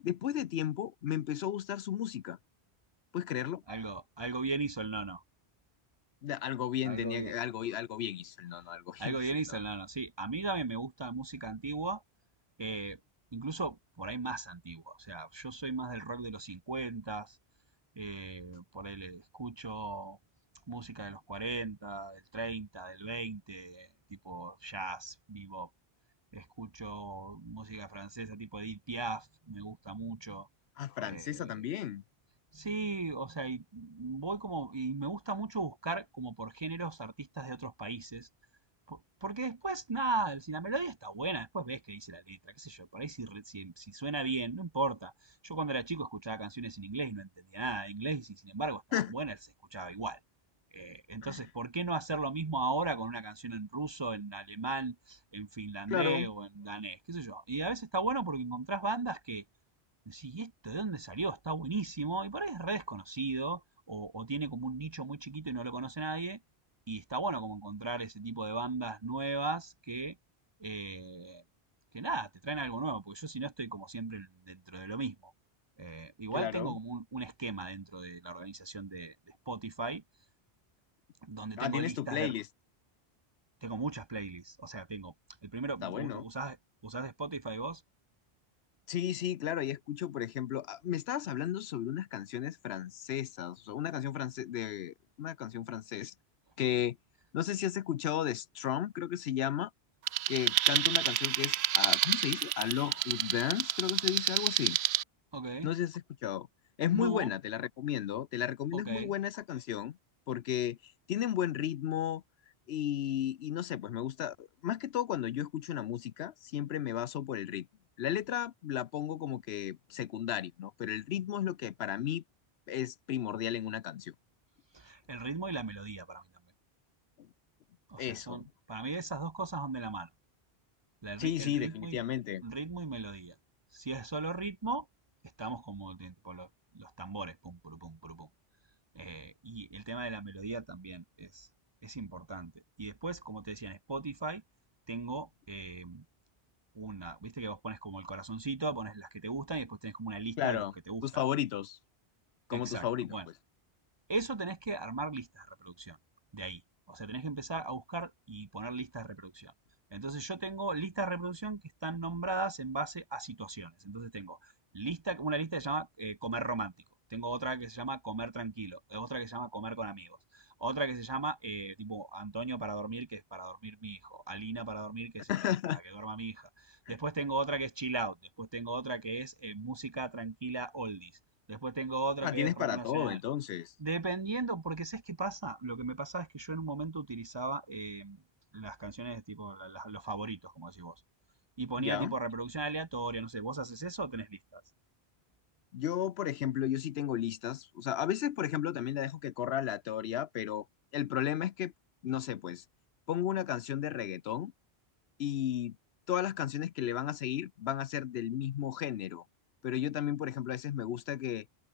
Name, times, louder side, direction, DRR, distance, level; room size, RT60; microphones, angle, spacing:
voice 1, 0.0-2.4 3.1-3.6 6.2-9.2 9.5-9.6 30.8-32.0 48.9-49.1 51.2-51.5 55.9-56.3 76.3-76.8 81.6-82.5 85.8-86.2 88.9-96.1 96.6-97.0 97.3-99.7 100.3-104.8 105.6-106.5 106.8-110.0 110.3-112.2 112.7-117.7 118.0-122.2 122.7-124.1 128.0-128.4 131.2-132.4 150.4-150.7 151.0-151.8 152.5-153.1 175.3-175.8 176.9-177.0 182.2-183.7 191.8-192.1 195.7-200.6 200.9-201.7 202.0-202.6 203.1-204.5 205.2-205.8 206.1-209.2 209.6-211.5, left 11 dB, 80° left, 0.9 m, -34 dB
voice 2, 3.7-5.2 6.8-7.3 9.0-12.0 12.6-13.0 13.3-17.4 18.0-20.2 20.7-25.7 26.3-30.5 31.0-31.6 32.5-38.3 38.9-49.4 49.7-50.2 50.7-59.4 60.1-66.4 66.9-70.2 70.6-71.4 71.9-75.3 75.8-80.0 81.2-82.3 83.6-85.1 85.4-86.6 86.8-87.8 105.3-105.7 106.9-107.3 108.7-109.1 124.7-126.2 127.9-130.1 131.0-132.0 132.4-133.3 133.7-134.9 135.4-136.5 136.7-138.3 138.9-141.5 141.8-142.5 142.8-144.4 144.9-146.0 146.8-151.2 152.5-153.3 154.1-156.0 156.3-156.6 156.9-159.5 159.9-166.7 167.1-175.3 175.9-181.1 181.5-183.2 183.8-188.2 188.5-190.9 191.6-194.6, right 3 dB, 30° right, 0.7 m, -37 dB
sound 1, 100.1-105.0, right 12 dB, 80° right, 0.9 m, -29 dB
open air
omnidirectional pair, 1.1 m